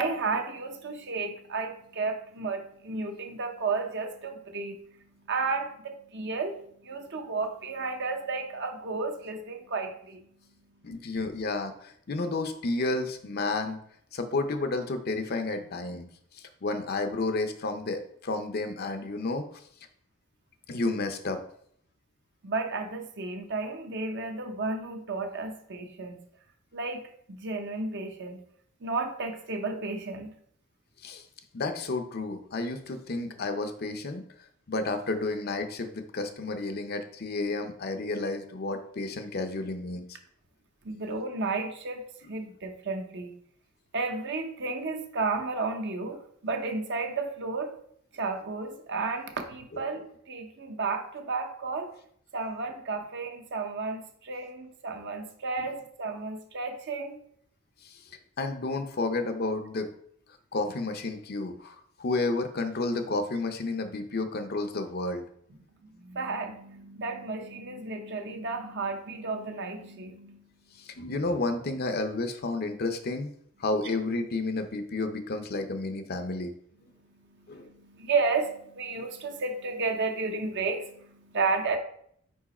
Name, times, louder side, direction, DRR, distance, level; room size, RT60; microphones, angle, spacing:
voice 1, 0.0-10.3 22.4-26.2 26.7-27.0 27.3-28.4 28.8-30.3 40.8-42.0 42.3-43.4 43.9-47.8 48.1-51.9 52.3-57.2 66.0-70.5 77.0-81.8, right 3 dB, 55° right, 4 dB, 0.8 m, -32 dB
voice 2, 10.8-13.8 14.1-16.1 16.3-19.5 20.7-21.4 31.0-31.2 31.5-34.2 34.7-40.2 42.2-42.3 49.7-49.8 55.6-55.7 57.8-58.0 58.4-59.9 60.5-65.2 70.8-73.3 73.6-76.5 77.5-77.7, left 2 dB, 45° left, 7 dB, 0.6 m, -31 dB
4.9 x 4.7 x 4.2 m, 0.65 s
head